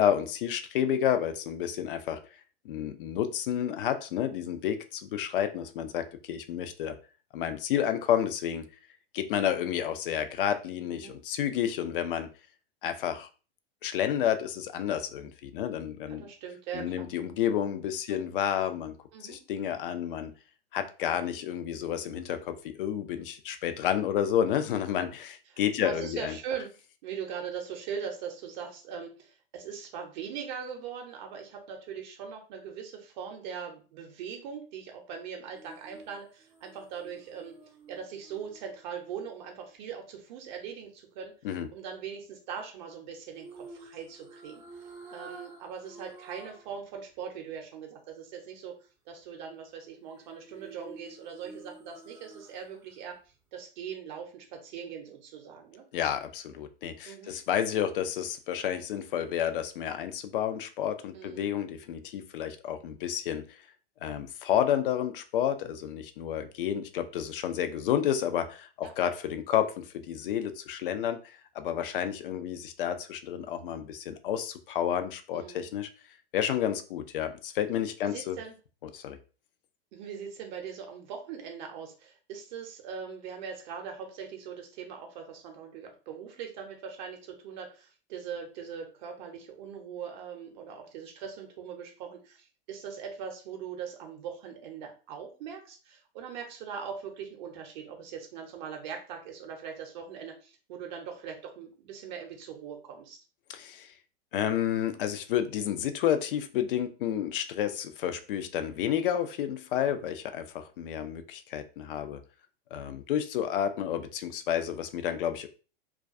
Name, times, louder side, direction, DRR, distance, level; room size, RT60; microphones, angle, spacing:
voice 1, 0.0-2.2 2.6-7.0 7.3-8.6 9.1-12.3 12.8-13.3 13.8-16.2 16.7-20.3 20.7-26.4 41.4-41.7 55.9-63.6 64.0-75.9 76.3-78.4 78.9-79.2 103.5-103.9 104.3-112.2 112.7-115.5, left 10 dB, 65° left, 9 dB, 0.4 m, -30 dB
voice 2, 10.9-11.2 16.0-17.1 18.1-18.2 19.1-19.4 25.8-37.5 37.9-41.3 41.7-44.6 45.1-48.8 49.1-53.2 53.5-55.9 57.0-57.4 61.1-61.5 68.8-68.9 75.3-75.7 77.6-78.5 79.9-103.2, right 7 dB, 50° right, 2 dB, 0.6 m, -41 dB
sound 1, 35.6-39.8 43.4-46.7 47.1-47.2 50.0-52.9 53.3-53.4, right 3 dB, 10° right, 0.4 m, -50 dB
2.3 x 2.2 x 2.5 m, 0.35 s
figure-of-eight pair, 95°, 30 cm